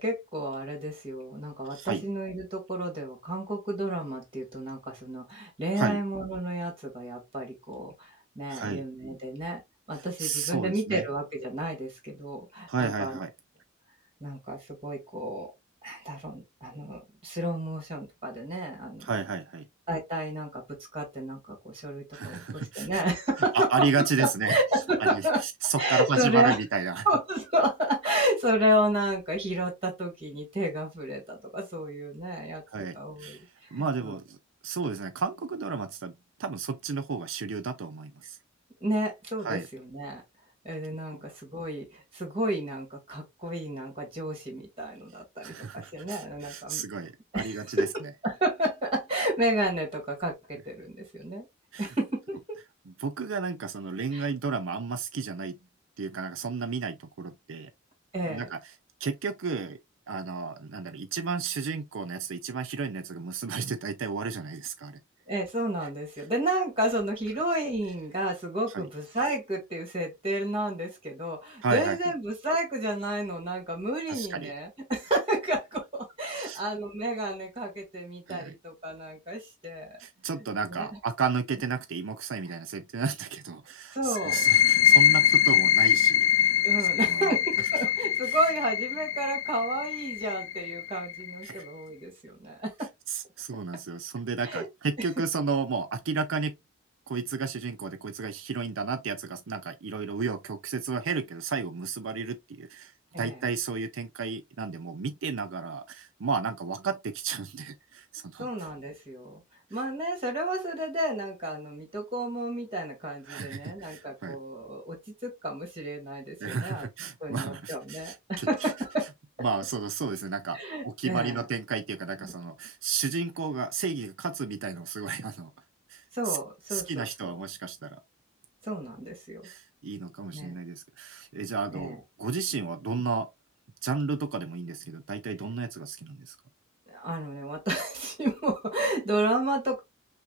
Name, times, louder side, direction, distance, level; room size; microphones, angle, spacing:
voice 1, 0.0-9.6 9.9-13.2 14.2-15.5 15.8-19.1 19.9-20.6 20.9-23.7 24.0-25.4 25.8-26.6 27.1-33.4 33.7-34.1 38.8-40.2 40.6-46.8 47.3-51.5 51.8-52.4 54.1-54.2 58.1-58.5 65.3-80.0 80.6-80.9 83.9-84.5 86.6-92.9 94.4-94.6 103.1-103.4 108.4-109.4 109.7-115.0 115.2-116.9 117.2-119.1 120.5-121.4 122.2-122.3 126.1-127.3 128.6-129.5 130.3-130.6 131.7-132.0 136.9-139.8, right 1 dB, 30° right, 2.1 m, -31 dB
voice 2, 1.7-2.0 5.8-6.0 8.5-8.8 9.9-11.0 12.7-13.3 19.0-19.7 22.1-23.0 23.5-24.6 25.0-27.1 32.7-33.4 33.7-34.4 34.6-36.1 36.4-38.4 39.4-39.7 41.1-41.2 45.4-47.9 51.7-51.9 52.9-55.6 56.0-57.7 58.3-58.6 59.0-59.8 60.1-65.0 65.8-65.9 68.7-68.9 71.6-72.0 74.1-74.5 76.4-76.6 78.3-78.5 80.0-86.3 87.1-87.3 91.4-91.6 93.1-96.5 97.1-102.9 103.2-108.5 113.3-114.4 116.4-118.7 119.4-125.5 125.9-126.4 126.7-128.0 129.4-133.3 133.8-136.4, right 5 dB, 85° right, 0.5 m, -32 dB
sound 1, 84.2-91.6, left 10 dB, 80° left, 0.3 m, -23 dB
5.8 x 2.6 x 2.5 m
head